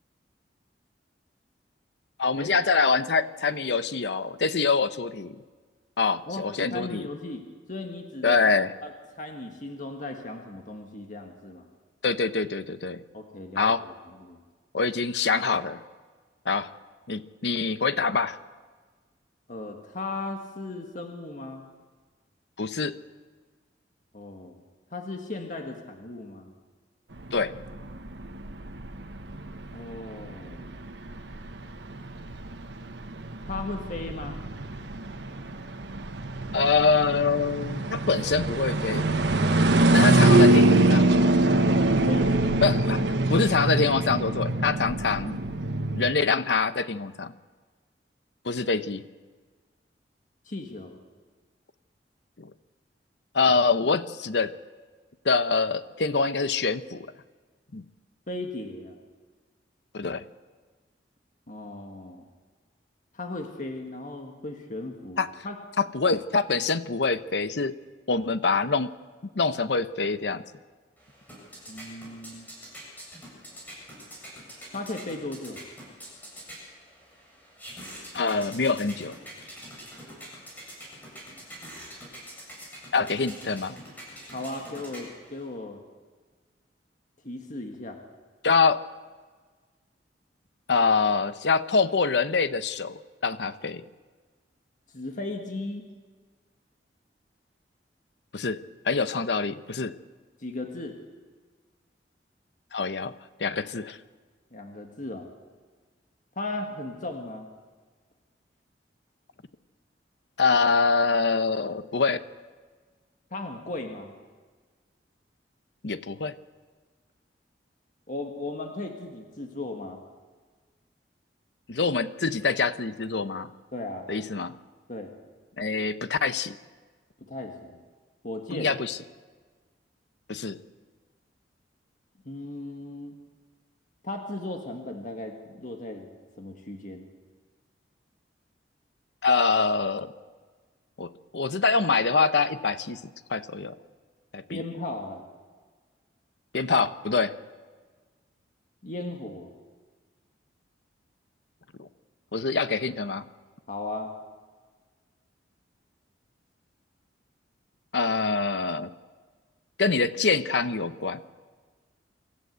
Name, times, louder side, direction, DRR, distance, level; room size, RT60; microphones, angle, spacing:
voice 1, 2.2-5.4 6.0-7.1 8.2-8.7 12.0-13.0 13.6-13.8 14.7-15.8 16.5-16.7 17.1-18.4 22.6-23.0 27.3-27.5 36.5-39.1 39.9-41.1 42.6-43.0 43.3-45.4 45.9-47.3 48.4-49.0 52.4-52.5 53.3-54.5 55.2-57.1 57.7-57.9 59.9-60.2 65.2-65.3 65.8-67.8 68.1-68.9 69.4-70.4 78.1-79.2 82.9-83.8 88.4-88.8 90.7-93.8 98.3-100.0 102.7-103.1 103.4-104.0 110.4-112.2 115.8-116.3 121.7-123.5 124.1-124.5 125.6-126.6 128.5-129.0 130.3-130.6 139.2-140.1 141.0-143.0 143.3-143.8 144.3-144.6 146.5-147.3 151.8-151.9 152.3-153.3 157.9-158.9 159.8-161.2, left 4 dB, 75° left, 13 dB, 0.8 m, -25 dB
voice 2, 6.7-8.4 8.8-11.7 13.1-13.9 14.2-14.4 19.5-21.7 24.1-24.6 24.9-26.5 29.7-30.8 33.5-34.4 42.1-42.6 50.5-51.0 58.3-59.0 61.5-62.3 63.1-65.6 71.7-72.5 74.7-75.6 84.3-85.8 87.2-88.0 94.9-95.9 100.4-101.0 104.5-105.3 106.4-107.5 113.3-114.1 118.1-120.0 123.7-124.1 124.9-125.1 127.3-127.8 128.2-128.7 132.3-133.2 134.0-136.1 136.4-137.1 144.5-145.2 148.8-149.5 153.7-154.1, left 2 dB, 50° left, 3 dB, 1.7 m, -36 dB
sound 1, 27.2-46.1, right 2 dB, 75° right, 1.3 m, -24 dB
sound 2, 71.0-85.4, equal, 10° left, 7.5 m, -45 dB
25.0 x 14.0 x 8.1 m, 1.5 s
head